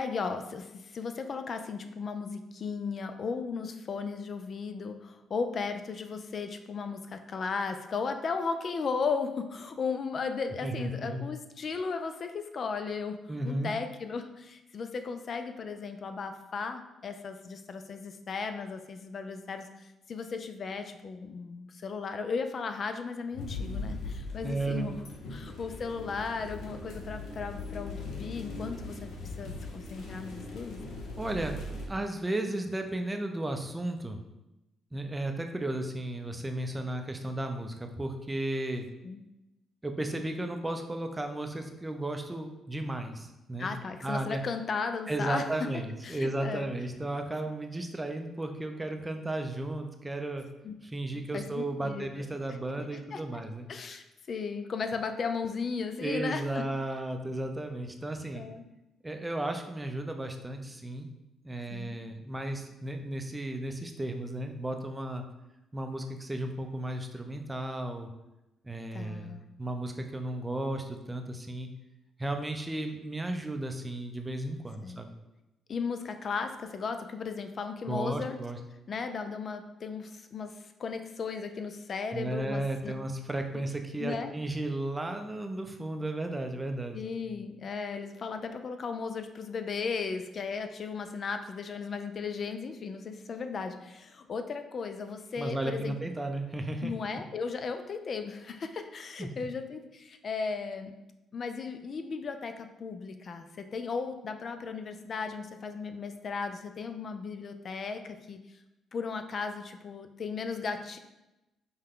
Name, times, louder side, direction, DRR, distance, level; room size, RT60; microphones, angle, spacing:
voice 1, 0.0-13.2 13.4-25.0 25.3-29.1 29.4-30.8 39.0-39.2 43.6-45.5 46.0-46.7 50.6-50.7 51.1-52.2 53.1-53.4 53.7-56.6 58.3-58.6 61.7-62.0 68.9-69.4 74.8-75.0 75.7-78.4 78.9-82.9 83.5-83.6 84.0-84.3 86.9-95.9 96.8-100.9 101.3-108.6 108.9-111.0, left 5 dB, 50° left, 7 dB, 0.3 m, -36 dB
voice 2, 10.6-11.3 13.3-13.7 24.4-24.9 31.2-31.6 31.9-34.2 34.9-38.9 39.8-43.7 44.0-44.4 45.1-50.5 50.8-53.7 56.0-58.4 59.0-61.1 61.4-65.2 65.7-68.1 68.6-71.7 72.2-75.1 77.9-78.6 82.1-87.0 95.4-97.2 99.2-99.3, right 1 dB, 15° right, 5 dB, 0.5 m, -34 dB
sound 1, 23.3-31.9, left 2 dB, 80° left, 0.9 m, -40 dB
5.4 x 2.2 x 3.7 m, 0.96 s
cardioid pair, 90°, 0 cm